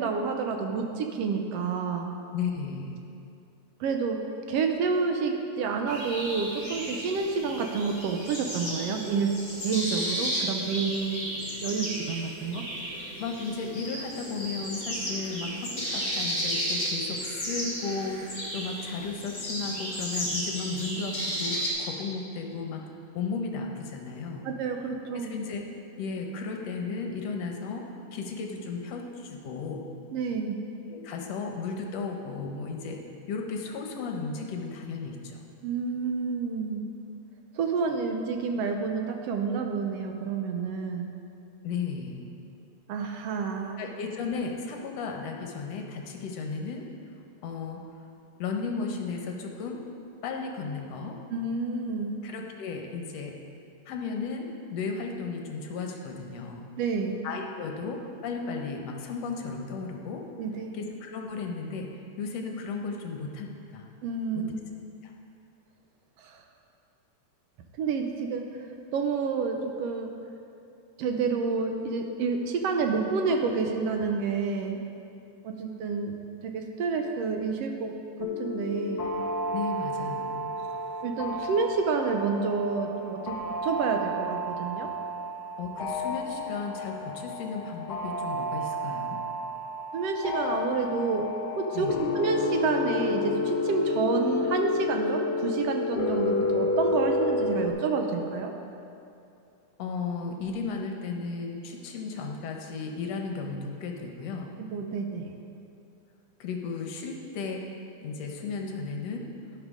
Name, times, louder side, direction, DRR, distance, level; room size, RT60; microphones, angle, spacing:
voice 1, 0.0-2.1 3.8-4.2 4.5-11.3 11.6-12.6 24.4-25.3 30.1-30.6 35.6-36.8 37.5-41.1 42.9-43.8 51.3-52.2 56.8-57.2 60.4-60.8 64.0-64.6 66.2-66.4 67.8-68.7 68.9-70.1 71.0-74.8 75.4-79.1 81.0-83.4 83.6-84.9 89.9-91.3 91.6-98.5 104.6-105.4, right 4 dB, 70° right, 4 dB, 1.6 m, -29 dB
voice 2, 2.3-3.0 13.2-22.8 23.2-24.5 25.1-25.6 26.0-27.8 28.1-29.9 30.9-33.0 33.3-35.4 41.6-42.3 43.8-46.9 47.4-47.8 48.4-49.8 50.2-51.2 52.2-53.3 53.9-56.6 57.2-60.3 60.7-61.9 62.2-63.9 64.3-64.4 65.0-65.1 79.5-80.5 85.6-89.2 91.7-92.0 99.8-104.5 106.4-107.7 108.0-109.3, left 4 dB, 70° left, 2 dB, 1.9 m, -34 dB
sound 1, 5.9-21.7, equal, 30° left, 3.1 m, -34 dB
sound 2, 78.2-97.7, left 2 dB, 50° left, 1.2 m, -31 dB
12.5 x 10.5 x 3.7 m, 2.6 s
omnidirectional pair, 3.4 m